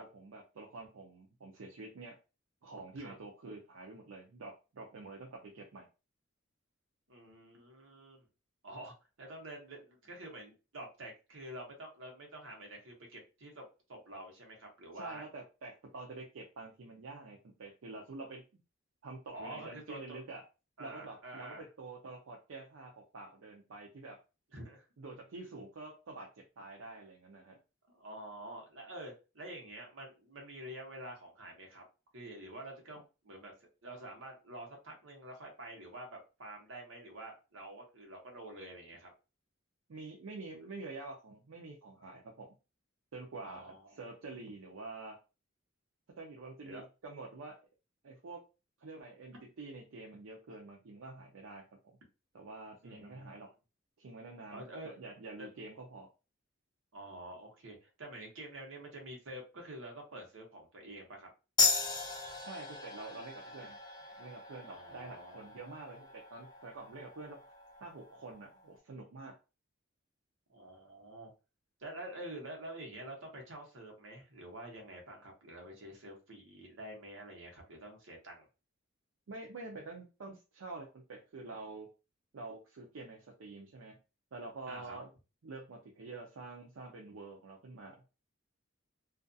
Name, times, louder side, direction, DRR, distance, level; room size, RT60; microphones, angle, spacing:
voice 1, 0.0-2.2 2.6-5.9 14.9-18.4 19.0-20.4 20.8-24.2 25.0-27.6 39.9-42.5 43.1-45.2 46.2-47.6 48.0-48.4 48.8-51.7 52.3-53.5 54.0-56.1 62.4-63.8 64.2-67.4 67.8-69.3 79.3-81.9 82.3-84.0 84.3-85.1 85.4-87.9, right 3 dB, 90° right, 0 dB, 0.5 m, -47 dB
voice 2, 7.1-8.3 8.6-15.2 19.3-20.2 20.8-21.6 24.5-24.8 27.9-31.8 32.1-39.1 43.4-44.0 46.6-46.8 52.8-53.4 54.5-55.0 55.4-55.5 56.9-61.3 63.6-63.7 64.7-65.4 70.5-71.3 71.8-78.4 84.7-85.0, right 1 dB, 70° right, 1 dB, 1.0 m, -48 dB
sound 1, 61.6-68.7, left 4 dB, 20° left, 0.6 m, -37 dB
2.4 x 2.3 x 2.5 m, 0.31 s
head